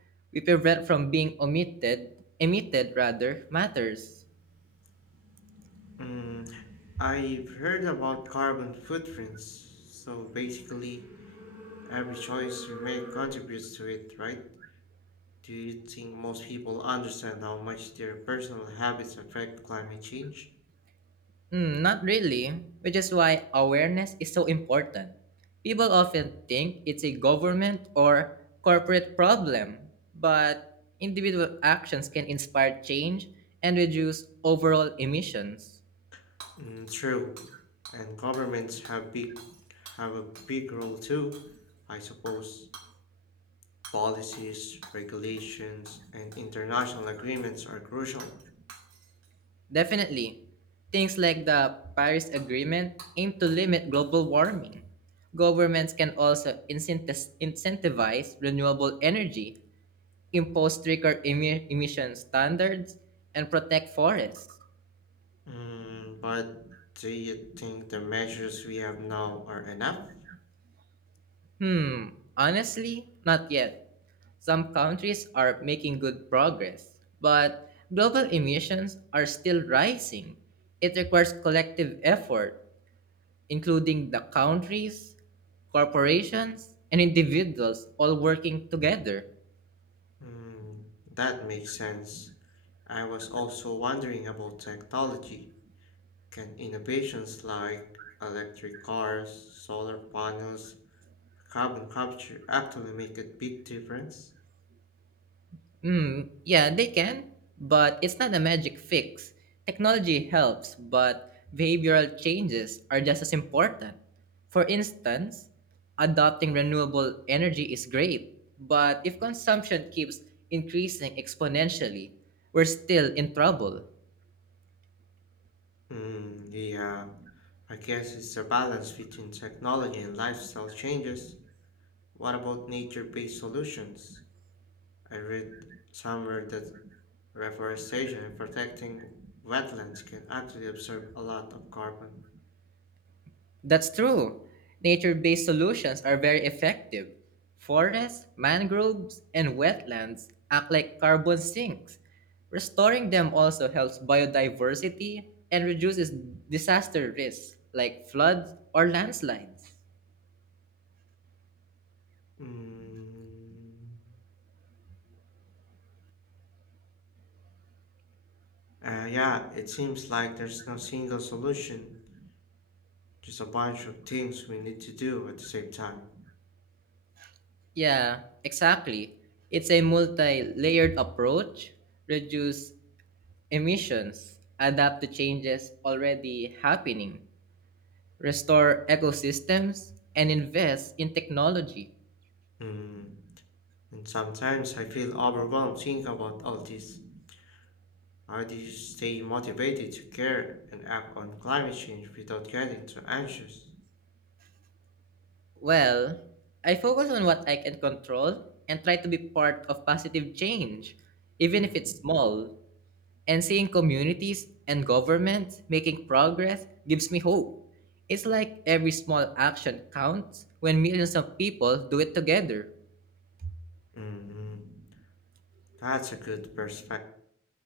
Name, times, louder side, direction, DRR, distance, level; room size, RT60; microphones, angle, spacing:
voice 1, 0.3-2.1 2.4-4.0 21.5-25.1 25.6-28.3 28.6-29.8 30.2-30.6 31.0-33.2 33.6-35.6 49.7-50.3 50.9-52.9 53.2-54.8 55.3-59.5 60.3-62.9 63.3-64.3 71.6-72.1 72.4-73.7 74.5-76.8 77.2-77.5 77.9-80.3 80.8-82.5 83.5-85.0 85.7-86.6 86.9-89.2 105.8-107.2 107.6-109.1 109.7-111.2 111.5-113.9 114.5-115.3 116.0-118.2 118.6-120.2 120.5-122.1 122.5-123.8 143.6-144.3 144.8-147.1 147.7-148.1 148.4-149.1 149.3-150.2 150.5-151.8 152.5-155.2 155.5-157.4 157.7-159.5 177.8-179.1 179.5-181.7 182.1-182.6 183.5-184.1 184.6-187.2 188.2-189.8 190.2-191.8 205.6-206.2 206.6-208.4 208.7-210.9 211.4-212.5 213.3-216.6 216.9-217.5 218.1-220.2 220.6-222.6, right 5 dB, 40° right, 16 dB, 0.4 m, -25 dB
sound 1, 2.9-13.2, right 1 dB, 10° right, 3.1 m, -49 dB
voice 2, 6.0-6.6 7.0-11.0 11.9-14.4 15.4-20.5 36.1-36.2 36.6-37.3 37.9-39.3 39.7-41.4 41.9-42.7 43.9-48.3 65.5-66.5 67.0-70.0 90.2-90.8 91.2-92.3 92.9-95.4 96.3-97.8 98.2-100.7 101.5-104.3 125.9-127.1 127.7-131.3 132.2-134.2 135.1-135.5 135.9-136.6 137.3-139.1 139.4-142.1 162.4-164.0 168.8-171.9 173.2-176.0 192.6-193.1 193.9-197.0 197.3-197.6 198.3-203.6 211.5-211.8 223.9-224.6 225.8-227.0, left 3 dB, 80° left, 9 dB, 1.1 m, -34 dB
Hammer / Shatter, 36.4-37.6 37.8-38.0 38.3-38.6 38.8-40.5 40.8-41.0 41.3-41.8 42.3-42.4 42.7-42.9 43.8-44.0 44.3-45.1 45.4-45.6 45.8-46.5 46.8-47.6 48.2-48.4 48.7-49.3 49.9-50.2 51.0-51.6 52.4-52.5 53.0-53.1 53.5-53.7 53.9-54.8, right 5 dB, 70° right, 2.5 m, -49 dB
9.1 x 6.7 x 7.2 m, 0.66 s
head